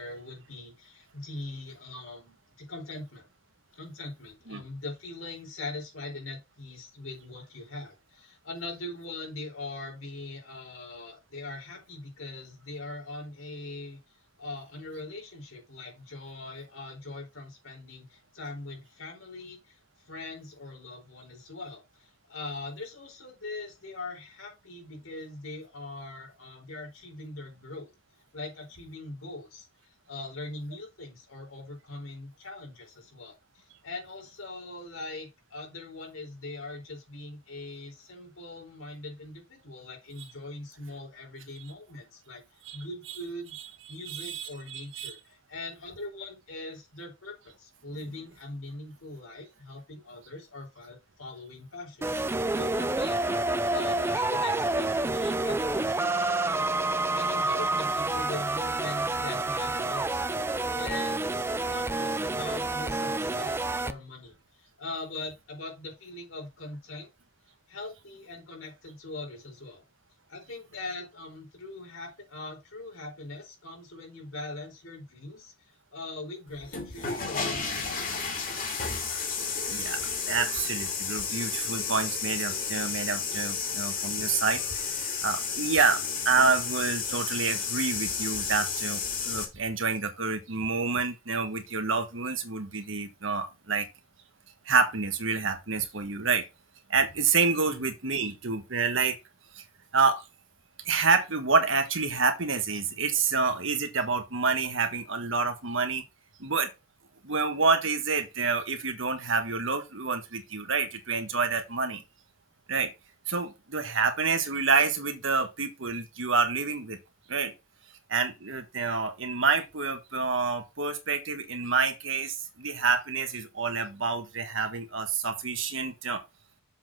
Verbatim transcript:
would be the um, the contentment. Contentment. Mm. Um, the feeling satisfied and at peace with what you have. Another one, they are being uh they are happy because they are on a uh, on a relationship, like joy, uh, joy from spending time with family, friends, or loved one as well. Uh, there's also this, they are happy because they are um, they are achieving their growth, like achieving goals, uh, learning new things, or overcoming challenges as well. And also, like, other one is they are just being a simple minded individual, like enjoying small everyday moments like good food, music, or nature. And other one is their purpose, living a meaningful life, helping others, or fo- following passion. That would be uh, happiness is also included um, when you have the people with different like mindsets. And it's not just about missing health or money, uh, but about the feeling of content, healthy, and connected to others as well. I think that um, true happy, uh, true happiness comes when you balance your dreams uh, with gratitude for what you have. Yeah, absolutely. Those beautiful points made of uh, made of uh, uh, from your side. Uh, yeah, I will totally agree with you that uh, uh, enjoying the current moment uh, with your loved ones would be the uh, like happiness, real happiness for you, right? And the same goes with me too. Uh, like uh, happy what actually happiness is, it's uh, is it about money, having a lot of money? But well, what is it uh, if you don't have your loved ones with you, right, to, to enjoy that money, right? So the happiness relies with the people you are living with, right? And uh, in my per- uh, perspective, in my case, the happiness is all about having a sufficient uh,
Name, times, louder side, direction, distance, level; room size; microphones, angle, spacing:
voice 1, 0.0-3.3 3.7-14.0 14.4-19.8 20.0-27.9 28.3-42.4 42.7-43.6 43.9-52.2 52.6-53.2 53.7-60.2 60.7-67.1 67.7-69.8 70.3-78.4 79.4-79.6 97.6-97.8 113.8-113.9, left 2 dB, 90° left, 4.3 m, -41 dB
voice 2, 44.0-45.1 79.7-93.9 94.6-96.5 96.9-99.2 99.5-99.6 99.9-100.2 100.8-106.0 106.4-106.7 107.2-112.0 112.7-112.9 113.3-117.0 117.3-117.5 118.1-126.2, right 4 dB, 70° right, 1.5 m, -28 dB
sound 1, 52.0-63.9, right 2 dB, 10° right, 0.4 m, -28 dB
sound 2, 76.6-89.4, left 5 dB, 45° left, 2.5 m, -32 dB
7.3 x 4.3 x 6.1 m
head